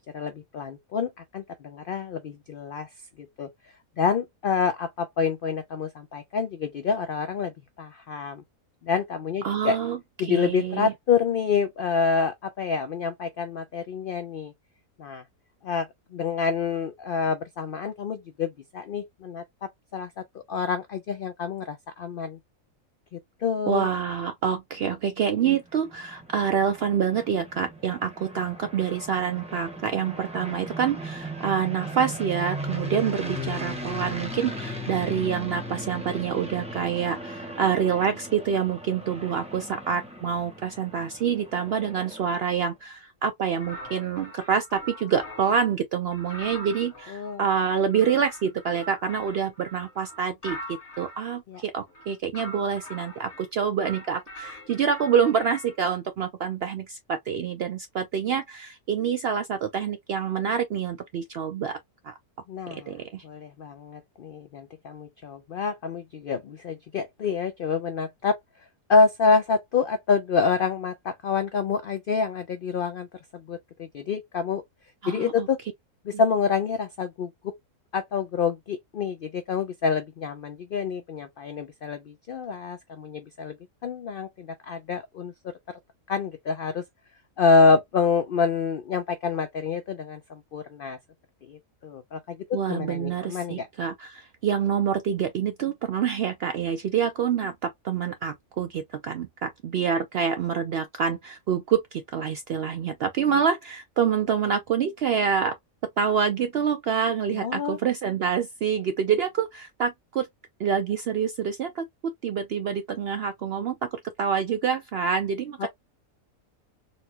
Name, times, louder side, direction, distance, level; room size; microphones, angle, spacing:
voice 1, 0.0-2.9 3.2-3.5 4.0-7.5 7.8-8.4 8.8-9.8 10.2-14.5 15.0-15.2 15.6-19.4 19.9-22.4 23.1-23.9 47.1-47.4 51.5-51.6 62.5-63.0 63.2-68.4 68.9-73.1 73.3-74.6 75.1-75.6 76.1-77.5 77.9-83.6 83.8-85.3 86.1-86.8 87.4-91.0 91.4-93.7 107.4-107.8 115.6-115.7, left 5 dB, 85° left, 0.4 m, -27 dB
voice 2, 9.4-10.9 23.7-61.8 62.0-62.1 62.7-63.2 75.0-75.5 92.5-105.5 106.0-110.3 110.6-115.7, right 7 dB, 70° right, 0.5 m, -27 dB
sound 1, 25.6-42.6, equal, 5° right, 0.6 m, -37 dB
sound 2, 43.5-45.7 46.1-51.2 51.9-53.5 53.8-55.8, equal, 55° left, 1.4 m, -42 dB
4.1 x 2.0 x 2.8 m
omnidirectional pair, 1.5 m